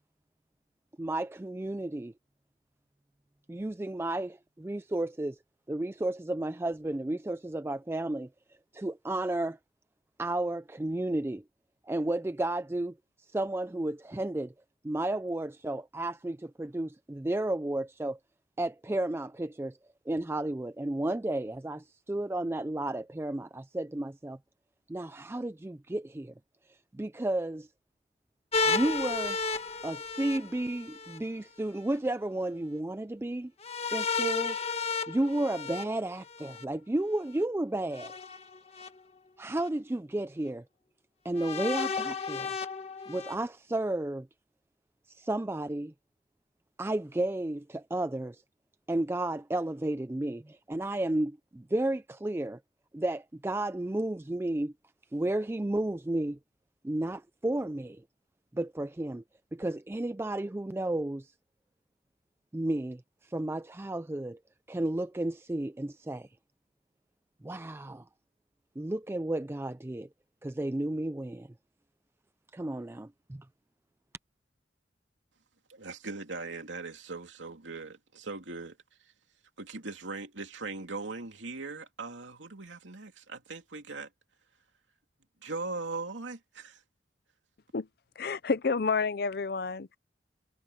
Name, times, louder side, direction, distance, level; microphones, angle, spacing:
voice 1, 1.0-2.1 3.5-5.4 5.7-8.3 8.7-9.6 10.2-11.4 11.9-13.0 13.3-14.5 14.8-18.2 18.6-19.8 20.1-24.4 24.9-26.3 26.9-27.7 28.6-29.4 29.8-33.5 33.9-34.6 35.1-38.1 39.4-40.6 41.2-42.6 43.1-44.3 45.1-45.9 46.8-48.4 48.9-52.6 52.9-54.7 55.1-56.4 56.8-58.0 58.5-59.2 59.5-61.3 62.5-63.0 63.3-64.4 64.7-66.3 67.4-68.0 68.8-70.1 70.4-71.5 72.5-73.5, right 1 dB, 15° right, 0.3 m, -32 dB
sound 1, 28.5-31.2 33.6-36.6 37.9-38.9 39.6-39.7 41.4-43.4, left 4 dB, 35° left, 1.5 m, -33 dB
voice 2, 75.7-78.8 79.6-84.1 85.4-86.8, right 3 dB, 85° right, 2.8 m, -40 dB
voice 3, 88.2-90.0, left 4 dB, 55° left, 0.6 m, -29 dB
head